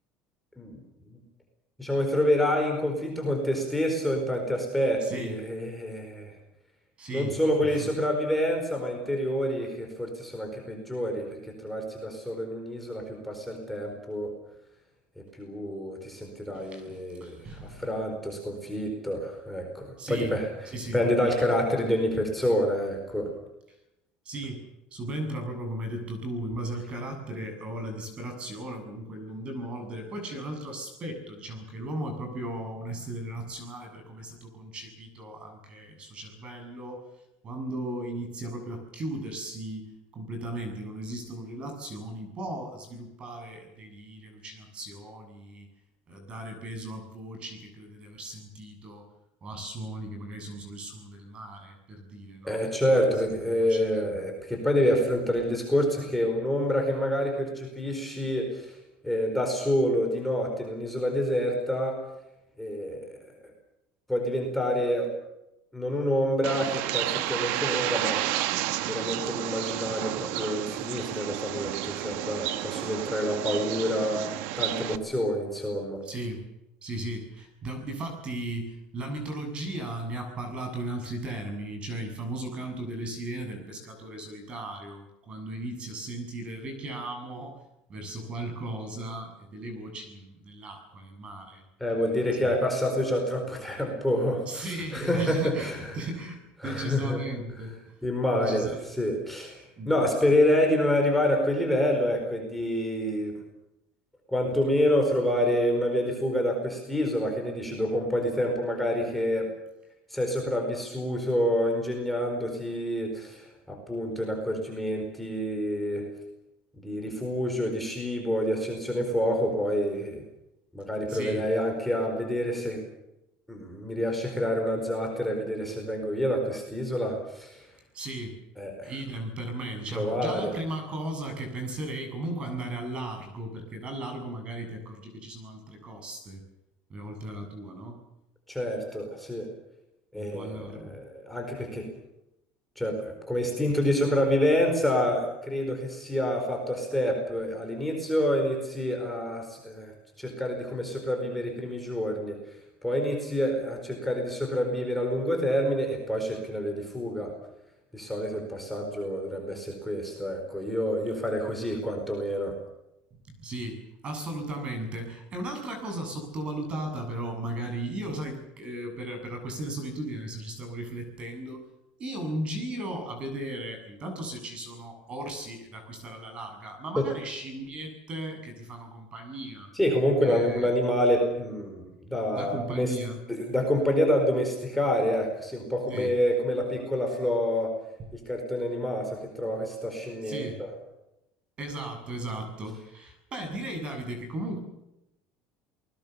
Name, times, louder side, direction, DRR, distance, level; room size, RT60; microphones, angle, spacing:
voice 1, 1.8-6.4 7.1-14.3 15.2-20.5 20.9-23.3 52.4-58.8 59.0-62.0 62.6-63.3 64.1-65.1 65.7-68.3 68.8-76.0 91.8-96.0 96.6-97.2 98.0-103.4 104.3-109.5 110.1-116.0 116.8-120.2 120.7-122.8 123.5-127.7 128.6-128.9 129.9-130.5 138.5-139.5 140.1-141.9 142.8-152.6 152.8-157.3 157.9-162.6 177.0-177.1 179.7-182.9 183.3-187.8 188.1-190.7, equal, 5° left, 1 dB, 4.7 m, -27 dB
voice 2, 5.0-5.4 7.0-7.3 7.8-7.9 16.5-17.9 20.0-20.3 20.7-21.0 24.3-37.0 37.4-45.7 46.1-49.0 49.4-52.6 52.9-53.1 53.5-54.0 76.0-76.4 76.8-87.6 87.9-91.6 92.0-92.5 94.5-97.8 98.4-98.9 99.8-100.1 121.1-121.4 127.9-128.4 128.8-136.4 136.9-138.0 140.1-140.9 163.3-171.6 172.0-179.7 180.2-180.7 182.3-183.2 185.9-186.1 190.2-190.6 191.6-194.6, right 1 dB, 30° right, 6 dB, 7.2 m, -36 dB
Bird, 66.4-75.0, right 14 dB, 70° right, 1.3 m, -31 dB
28.5 x 20.5 x 7.1 m, 0.86 s
cardioid pair, 160°, 4 cm